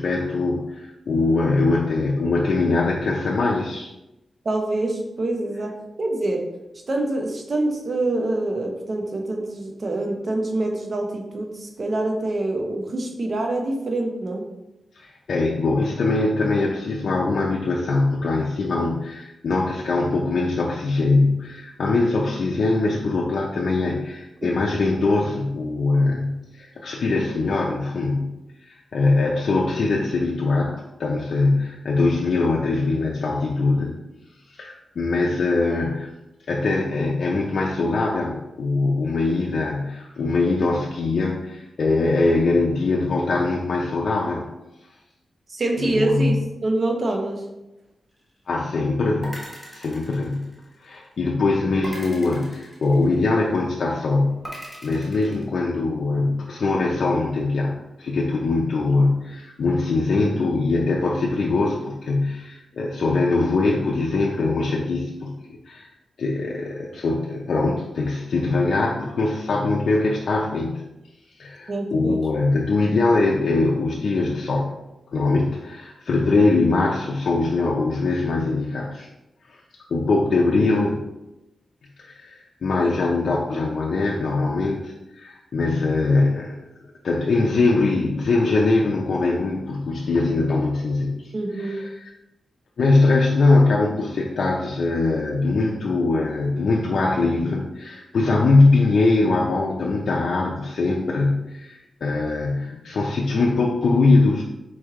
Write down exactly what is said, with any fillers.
aspecto, o, eu até, uma caminhada cansa mais. Talvez, pois, exato. Quer dizer, estando, estando eh, eh, portanto, a tantos, ta- tantos metros de altitude, se calhar até o respirar é diferente, não? É, bom, isso também, também é preciso alguma habituação, porque lá em cima há um- nota-se que há um pouco menos de oxigênio. Há menos oxigênio, mas por outro lado também é, é mais ventoso, o, eh, respira-se melhor, no fundo. Eh, a pessoa precisa de se habituar, porque estamos a, a dois mil ou a três mil metros de altitude, mas eh, até é, é muito mais saudável o- uma ida, uma ida ao ski é, é a garantia de voltar muito mais saudável. Sentias isso quando voltavas? Há sempre, sempre. E depois mesmo, eh, bom, o ideal é quando está sol, mas mesmo quando, eh, porque se não houver sol não tem piada, fica tudo muito, eh, muito cinzento e até pode ser perigoso, porque eh, se houver nevoeiro, por exemplo, é uma chatice, porque eh, a pessoa, pronto, tem que se sentir devagar, porque não se sabe muito bem o que é que está à frente. Certo, O, pois. eh, portanto, o ideal é, é os dias de sol, que normalmente fevereiro e março são os, melhor- os meses mais indicados. Um pouco de abril, maio já não dá, porque já não há neve normalmente, mas eh, portanto, em dezembro e dezembro, janeiro não convém muito porque os dias ainda estão muito cinzentos. Uhum. Mas de resto não, acabam por ser tardes eh, de muito, eh, de muito ar livre, pois há muito pinheiro à volta, muita árvore sempre, eh, são sítios muito pouco poluídos.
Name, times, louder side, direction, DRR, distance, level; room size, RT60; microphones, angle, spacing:
voice 1, 0.0-3.9 15.0-34.0 34.5-36.1 36.5-44.5 45.8-46.4 48.5-49.4 49.7-50.5 50.8-54.5 54.8-65.9 66.2-70.8 71.4-74.7 75.1-79.1 79.5-79.6 79.9-81.0 82.0-86.6 87.0-91.3 91.6-92.1 92.8-104.4, left 3 dB, 65° left, -2 dB, 0.5 m, -22 dB
voice 2, 4.4-5.7 6.0-6.4 6.9-14.4 45.5-47.4 71.7-72.2 82.8-82.9 91.3-91.8, right 2 dB, 45° right, 1 dB, 0.8 m, -25 dB
sound 1, 49.2-51.0 51.8-53.5 54.4-55.4, equal, 5° right, 1.4 m, -39 dB
4.3 x 3.2 x 3.5 m, 0.95 s
wide cardioid pair, 95°, 0 cm